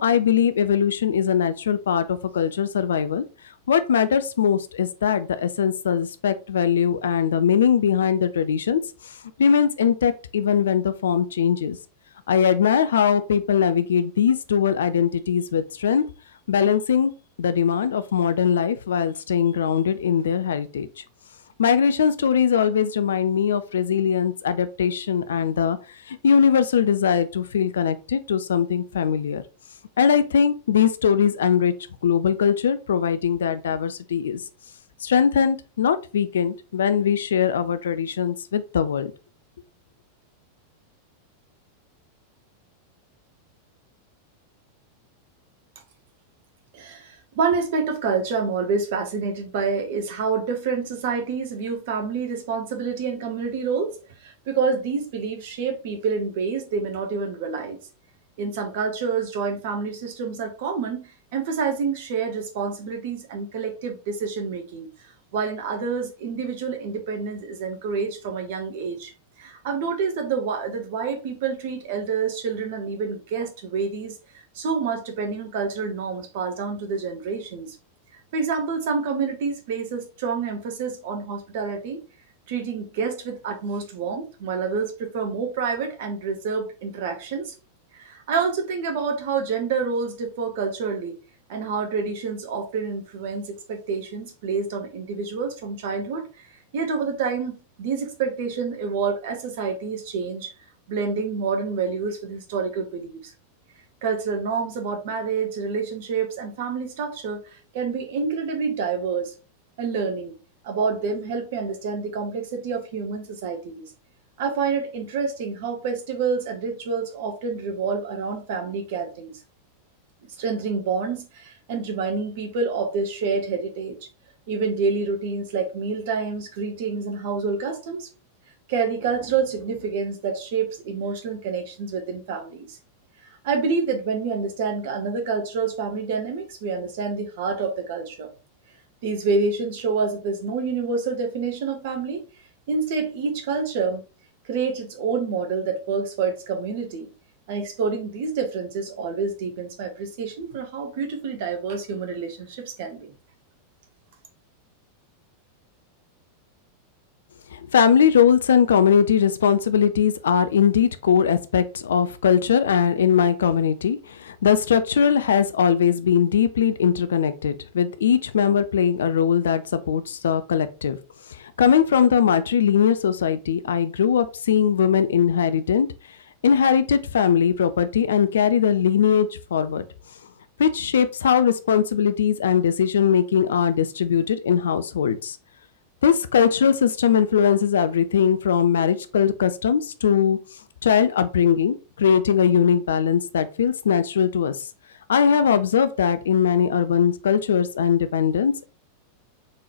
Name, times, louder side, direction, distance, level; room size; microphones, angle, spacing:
voice 1, 0.0-3.2 3.7-8.8 9.4-11.8 12.3-16.1 16.5-17.1 17.4-20.9 21.6-25.8 26.1-29.4 30.0-31.7 32.0-34.4 35.0-39.1 157.5-171.0 171.6-175.9 176.4-179.8 180.6-185.4 186.0-190.4 190.8-194.6 195.1-198.7, left 8 dB, 65° left, 0.4 m, -20 dB
voice 2, 46.7-57.8 58.4-64.9 65.3-69.1 69.4-77.7 78.3-82.0 82.5-87.5 87.9-91.1 91.5-96.3 96.7-100.5 100.9-103.3 104.0-109.3 109.8-110.3 110.6-113.9 114.4-119.3 120.4-124.0 124.5-128.1 128.7-132.8 133.4-138.3 139.0-142.2 142.7-144.0 144.4-147.1 147.5-153.1, right 5 dB, 55° right, 1.2 m, -27 dB
4.1 x 3.8 x 3.0 m
figure-of-eight pair, 90°, 0 cm